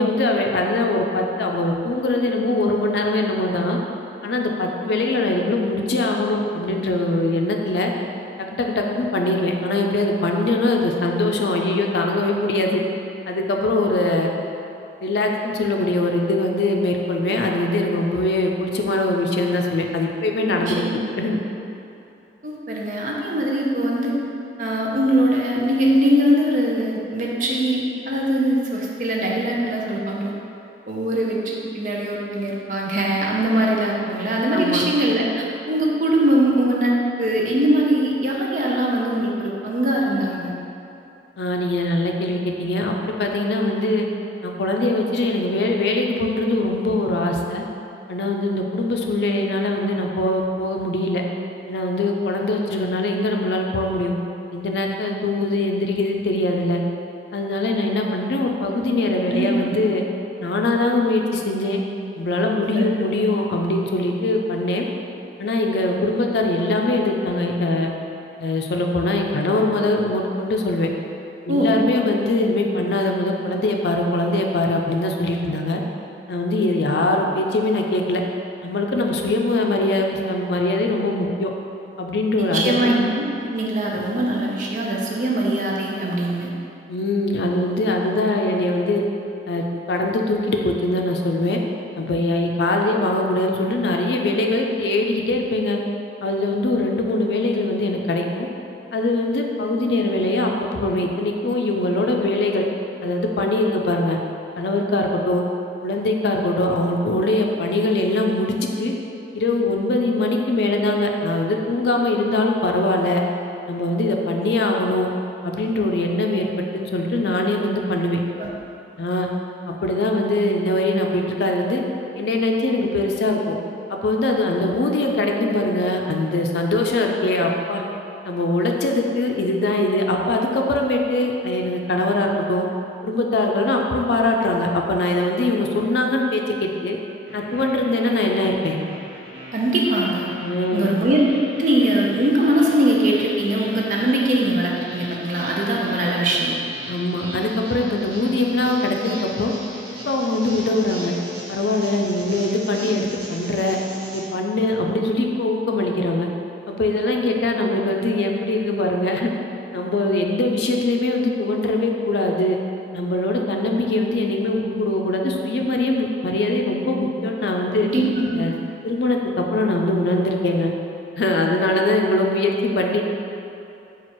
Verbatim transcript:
வந்து அவ அதெல்லாம் ஒரு பத்து அவங்க தூங்குறது என்னமோ ஒரு மணி நேரமோ என்னமோ தான். ஆனா, அந்த பத்து வேலைகள நான் எப்படியும் முடிச்சே ஆகணும் அப்படின்ற ஒரு எண்ணத்துல டக்கு டக்கு டக்குன்னு பண்ணிருவேன். ஆனா, எப்படியாவது பண்ணேன்னா அது சந்தோஷம் ஐய்யய்யோ! தாங்கவே முடியாது. அதுக்கப்புறம் ஒரு ரிலாக்ஸ்ன்னு சொல்லக்கூடிய ஒரு இது வந்து மேற்கொள்வேன். அது வந்து எனக்கு ரொம்பவே புடிச்சமான ஒரு விஷயம் தான் சொல்வேன். அது இப்பயுமே நடந்துட்டு இருக்கு. சூப்பருங்க. அதே மாதிரி இப்போ வந்து அ உங்களோட நீங்க நீங்க வந்து ஒரு வெற்றி அதாவது சொ சில டைலாக்லாம் சொல்லுவாங்க. ஒவ்வொரு வெற்றிக்கு பின்னாடியும் ஒருத்தங்க இருப்பாங்க. அந்த மாரிலாம் இருக்கும்ல. அந்த மாரி ஆமா. விஷயங்கள்ல உங்க குடும்பம், உங்க நட்பு இந்த மாரி யார் யாரெல்லாம் வந்து உங்களுக்கு ஒரு பங்கா இருந்தாங்க? ஆ நீங்க நல்ல கேள்வி கேட்டீங்க. அப்படி பார்த்தீங்கன்னா வந்து, நான் குழந்தைய வச்சுட்டு எனக்கு வே வேலைக்கு போகணுன்றது ரொம்ப ஒரு ஆசை. ஆனா வந்து இந்த குடும்ப சூழ்நிலையினால வந்து நான் போக போக முடியல. ஏன்னா வந்து குழந்தை வச்சிருக்கனால எங்க நம்மளால போக முடியும்? எந்த நேரத்தில தூங்குது, எந்திரிக்குதுன்னு தெரியாதுல்ல. அதனால நான் என்ன பண்றேன், ஒரு பகுதி நேர வேலையா வந்து நானா தாங்க முயற்சி செஞ்சேன். நம்மளால முடியும், சூப்பருங்க. முடியும் அப்படின்னு சொல்லிட்டு பண்ணேன். ஆனா எங்க குடும்பத்தார் எல்லாமே எதிர்த்தாங்க. அ அ சொல்லப்போனா என் கணவர் மொத முதற்கொண்டு சொல்வேன். ஓ! எல்லாருமே வந்து "இது மாரி பண்ணாத மொத குழந்தைய பாரு, குழந்தைய பாரு" அப்படின்னு தான் சொல்லிட்டு இருந்தாங்க. நான் வந்து இது யார் பேச்சையுமே நான் கேட்கல. நம்மளுக்கு நம்ம சுய மரியாதை மரியாதை ரொம்ப முக்கியம். அப்படின்ற ஒரு நிச்சயமா அடிப்படை சொன்னீங்கல்ல, அது ரொம்ப நல்ல விஷயம். அந்த சுயமரியாதை அப்படின்னு. ம். அது வந்து அதுதான் என்னைய வந்து அ கடந்து தூக்கிட்டு போச்சுன்னு தான் நான் சொல்வேன். அப்ப என் கால்லயே வாங்க முடியாதுன்னு சொல்லிட்டு நெறைய வேலைகள் தேடிக்கிட்டே இருப்பேங்க. அதுல வந்து ஒரு ரெண்டு, மூணு வேலைகள் வந்து எனக்கு கிடைக்கும். அது வந்து பகுதி நேர வேலையா அப்பப்போ பண்ணுவேன். இத்தனைக்கும் இவங்களோட வேலைகள், அதாவது பணி இருக்கு பாருங்க. கணவருக்கா இருக்கட்டும், குழந்தைக்கா இருக்கட்டும், அவங்களுடைய பணிகள் எல்லாம் முடிச்சுட்டு, இரவு ஒன்பது மணிக்கு மேல தாங்க நான் வந்து தூங்காம இருந்தாலும் பரவால்ல. நம்ம வந்து இத பண்ணியே ஆகணும். அப்படின்ற ஒரு எண்ணம் ஏற்பட்டுன்னு சொல்லிட்டு நானே வந்து பண்ணுவேன். சூப்பர். ஆ அப்படிதான் வந்து இன்ன வரையும் நான் போயிட்டுருக்கேன். அது வந்து என்னைய நினைச்சு எனக்கு பெருசா இருக்கும். அப்போ வந்து அது அந்த ஊதியம் கிடைக்கும் பாருங்க, அந்த சந்தோஷம் இருக்கே அப்பா! நம்ம உழைச்சதுக்கு இதுதான் இது. அப்ப அதுக்கப்புறமேட்டு எங்க கணவரா இருக்கட்டும், குடும்பத்தார் இருக்கட்டும் அப்புறம் பாராட்டுறாங்க. அப்ப நான் இத வந்து இவங்க சொன்னாங்கன்னு பேச்ச கேட்டு, நான் துவண்டு இருந்தேன்னா நான் என்ன ஆயிருப்பேன்? கண்டிப்பாங்க. உங்க ம். முயற்சிக்கு நீங்க உங்க மனச நீங்க கேட்டிருக்கீங்க. உங்க தன்னம்பிக்கைய நீங்க வளர்த்துருக்கீங்க பார்த்தீங்களா? அதுதான் ரொம்ப நல்ல விஷயம். ஆமா. அதுக்கப்புறம் இப்ப இந்த ஊதியம்லாம் கிடைச்சதுக்கப்புறம், இப்ப அவங்க வந்து உதவுறாங்க. பரவால்ல நீ இவ்ளோ இது பண்ணி எடுத்து பண்ற, நீ பண்ணு அப்படின்னு சொல்லி இப்போ ஊக்கமளிக்கிறாங்க. அப்ப இதெல்லாம் கேட்டா நம்மளுக்கு வந்து எப்படி இருக்கு பாருங்க. நம்ப எந்த விஷயத்துலயுமே வந்து துவண்டறவே கூடாது. நம்மளோட தன்னம்பிக்கைய வந்து என்னைக்குமே விட்டு குடுக்கக்கூடாது. சுயமரியா மரியாதை ரொம்ப முக்கியம்னு நான் வந்து கண்டிப்பா. இந்த திருமணத்துக்கு அப்புறம் நான் வந்து உணர்ந்திருக்கேங்க. அதனால தான் இவ்வளோ முயற்சி பண்ணி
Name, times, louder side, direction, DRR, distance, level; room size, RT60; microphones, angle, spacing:
voice 1, 0.0-3.8 4.2-7.9 8.4-12.8 13.3-14.3 15.0-20.9 21.2-21.4 34.5-34.8 41.4-44.1 44.4-47.6 48.1-51.2 51.7-54.1 54.5-56.8 57.3-60.0 60.4-61.8 62.2-64.9 65.4-67.9 68.4-70.9 71.5-75.8 76.3-78.2 78.6-81.5 82.0-82.9 86.9-89.0 89.5-91.6 92.0-95.8 96.2-98.5 98.9-102.7 103.0-104.2 104.6-105.4 105.8-108.9 109.3-113.2 113.7-115.1 115.4-118.2 119.0-119.3 119.7-121.8 122.2-123.5 123.9-127.8 128.3-132.7 133.0-137.0 137.3-138.8 140.4-140.9 146.8-149.5 150.0-151.1 151.5-153.8 154.1-156.3 156.7-159.3 159.7-162.6 162.9-167.9 168.3-168.5 168.8-170.7 171.2-173.0, left 2 dB, 70° left, 2 dB, 0.4 m, -22 dB
voice 2, 20.5-21.2 22.4-24.2 24.6-30.3 30.9-40.5 59.3-59.6 62.6-63.0 71.5-71.8 82.4-86.5 118.4-118.5 139.5-140.3 140.7-146.6 167.8-168.3, right 1 dB, 45° right, -2 dB, 0.5 m, -21 dB
sound 1, 137.3-154.2, right 1 dB, 65° right, 1.1 m, -38 dB
4.4 x 2.3 x 4.3 m, 2.8 s
head